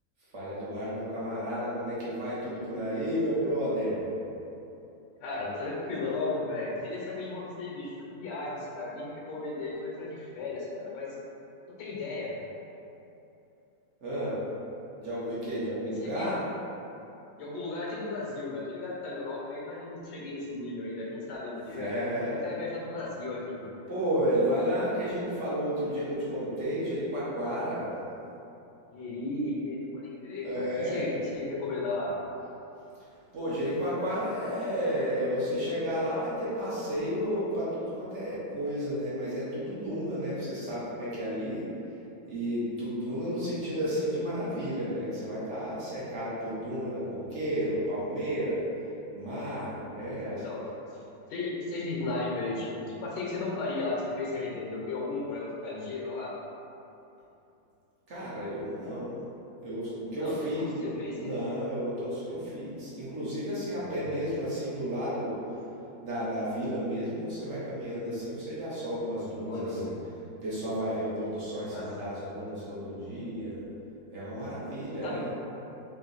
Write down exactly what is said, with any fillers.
Fala, Eduardo, meu camarada, como é que vai tudo por aí, meu brother? Cara, tranquilão, velho. Queria saber de você, bicho, de viagens, cara. Me recomendei, tô entrando de férias, cara, mas não tem ideia, velho. Hã? De, al- de quê? De algum Você me. lugar? De algum lugar aqui no Brasil, velho. Tô ligado que tá na Europa aí, mas não cheguei nesse nível ainda, nem sabe onde viajar. Então eu É. quero viajar no Brasil aqui, mano. Pô, velho, vai lá que a gente falou outro dia que eu te contei, Jericoacoara. Jeri, Jeri, pode crer. O que que, É. que, que você me recomenda lá? Pô, Jericoacoara é. Você chegar lá vai ter passeio pra tudo quanto é coisa, né? Mas é tudo duna, né? Você sabe como é que é ali. E tu- duna no sentido assim de maravilha, né? Que você vai estar cercado por duna, coqueiro, palmeira, mar, é. Não, sem, sem sniper aí, tipo, que passeio que você não faria lá que você talvez se arrependeu? Tem algum pra eu ficar ligeiro lá? Cara, eu não. Eu, o que eu Não, de todos fiz, que você fez, sim. não, eu, todos que eu fiz. Inclusive assim, a pé mesmo, assim, do lado da, da vila mesmo, você vai caminhando assim, você já sobe umas dunas. Mano, O pessoal vai ver o pôr do sol em cima massa. das dunas todo dia. É uma maravilha, Sabe, é.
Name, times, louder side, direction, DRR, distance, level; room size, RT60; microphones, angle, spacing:
voice 1, 0.3-4.1 14.0-14.4 15.0-16.4 21.7-22.4 23.9-27.9 30.4-31.1 32.9-33.0 33.3-41.6 42.3-48.6 49.1-50.4 58.1-59.2 59.6-65.4 66.0-69.8 70.4-73.6 74.1-75.3, equal, 50° right, -9 dB, 0.9 m, -32 dB
voice 2, 5.2-11.1 11.8-12.3 16.0-16.3 17.4-21.9 22.2-23.7 28.9-32.1 50.4-50.6 51.3-56.3 60.1-61.3 63.8-64.2 69.4-70.0 71.7-71.8 75.0-75.2, left 2 dB, 65° left, -4 dB, 1.4 m, -35 dB
3.7 x 2.6 x 3.9 m, 2.9 s
omnidirectional pair, 2.2 m